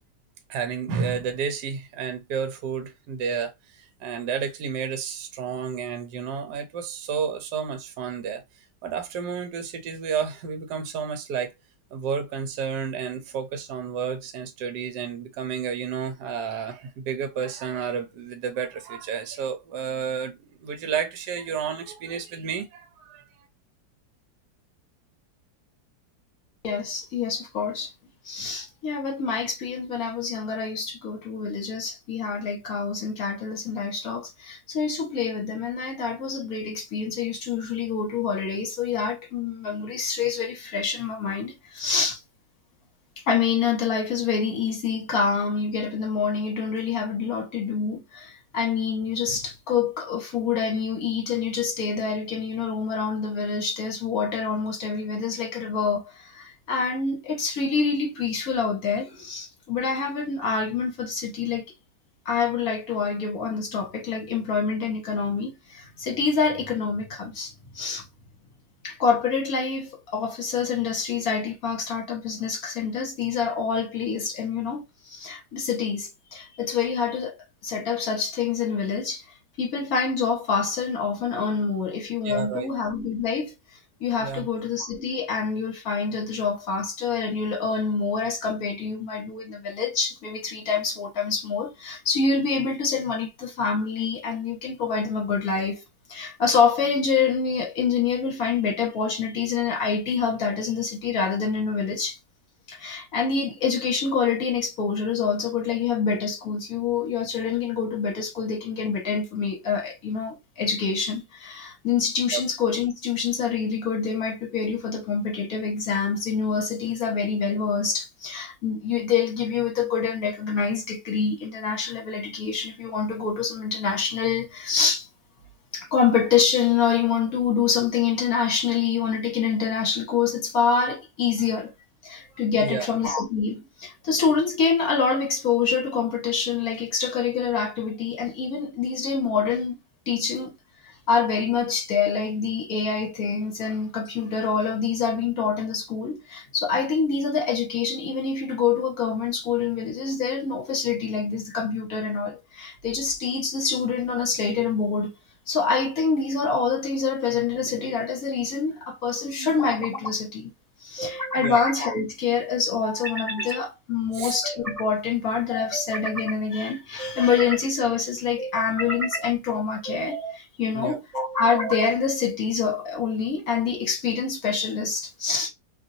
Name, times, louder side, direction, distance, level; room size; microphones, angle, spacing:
voice 1, 0.5-8.4 8.8-11.5 11.9-23.3 82.2-82.7 84.2-84.5 112.3-112.4 132.6-132.9 161.4-161.6 163.4-163.5 164.1-164.4 170.7-171.0, right 6 dB, 70° right, 1.2 m, -31 dB
voice 2, 26.6-27.9 28.2-42.2 43.3-61.6 62.2-68.0 68.8-77.4 77.6-79.2 79.6-83.5 84.0-95.8 96.1-102.2 102.7-125.1 125.7-131.7 132.0-139.8 140.1-140.5 141.1-155.1 155.5-160.5 160.8-175.5, left 6 dB, 55° left, 1.6 m, -26 dB
sound 1, 157.3-158.0 159.4-160.1 161.0-161.8 162.8-163.6 164.2-164.8 165.5-166.3 167.0-167.6 168.4-169.3 169.9-170.4 171.1-171.9, right 1 dB, 20° right, 1.6 m, -33 dB
3.1 x 2.6 x 2.6 m
omnidirectional pair, 2.0 m